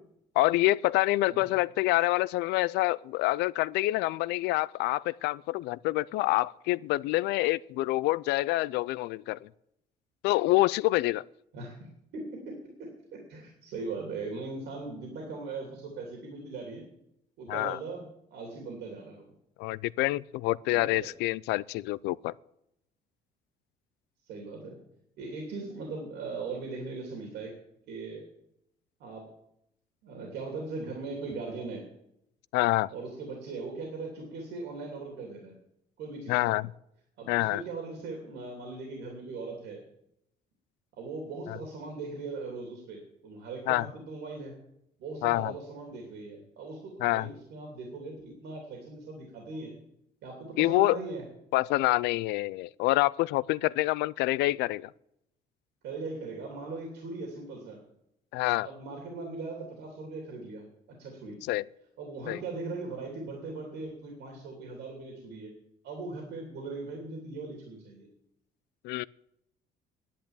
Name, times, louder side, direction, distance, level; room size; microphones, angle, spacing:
voice 1, 0.4-9.5 10.2-11.2 17.5-17.8 19.6-22.3 32.5-32.9 36.3-36.7 37.3-37.6 41.5-41.6 43.7-43.9 45.2-45.5 47.0-47.3 50.6-51.0 51.5-54.9 58.3-58.7 61.5-61.6 62.3-62.4 68.8-69.0, left 18 dB, 85° left, 0.4 m, -27 dB
voice 2, 12.1-16.9 17.4-19.3 20.7-21.1 24.2-24.8 25.2-27.5 27.9-28.2 29.0-29.3 30.0-31.9 32.9-35.6 36.0-36.5 37.2-39.8 41.0-44.6 45.0-49.8 50.2-51.2 55.8-57.8 58.6-61.4 62.0-65.5 65.8-68.1, right 3 dB, 80° right, 3.0 m, -39 dB
10.5 x 8.5 x 8.9 m
cardioid pair, 110°, 17 cm